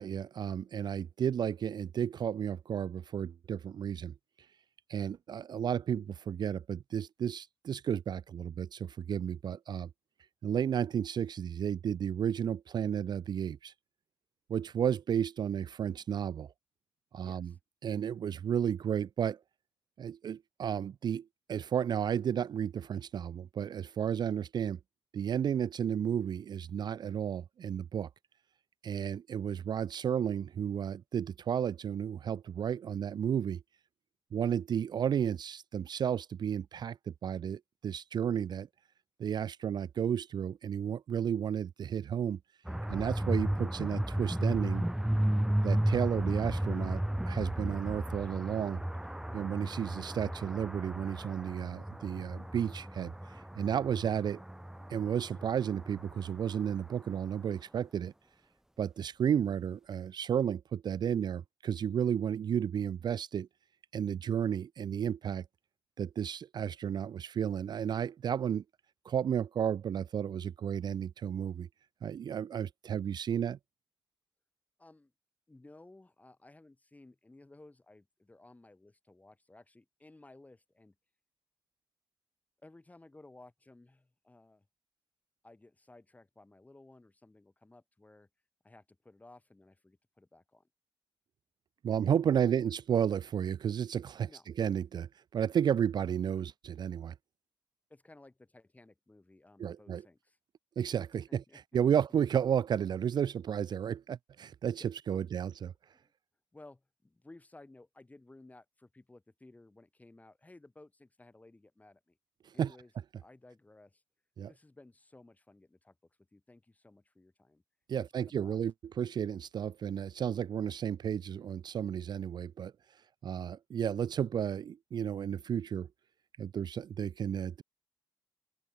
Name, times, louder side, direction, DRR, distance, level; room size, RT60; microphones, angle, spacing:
voice 1, 0.0-4.1 4.9-9.9 10.4-13.7 14.5-16.5 17.1-17.5 17.8-19.4 20.0-24.8 25.1-28.1 28.8-33.6 34.3-38.7 39.2-42.4 42.9-44.8 45.6-48.8 49.3-54.4 54.9-58.1 58.8-63.5 63.9-65.4 66.0-68.6 69.1-71.7 72.0-73.6 91.8-97.1 99.6-100.0 100.8-101.4 101.7-105.7 112.6-112.7 114.4-114.5 117.9-122.7 123.2-125.9 126.4-127.6, right 8 dB, 60° right, 0.3 m, -32 dB
voice 2, 17.2-17.6 74.8-75.1 75.5-81.0 82.6-84.7 85.4-88.3 88.6-90.7 91.9-93.0 94.2-94.5 97.9-100.4 101.3-101.8 104.8-105.4 106.0-106.1 106.5-112.2 112.5-112.9 113.2-114.0 114.5-116.0 116.3-117.6 118.2-118.6, left 2 dB, 20° left, 3.5 m, -57 dB
sound 1, 42.7-56.6, right 1 dB, 5° right, 1.0 m, -34 dB
open air
cardioid pair, 95°, 8 cm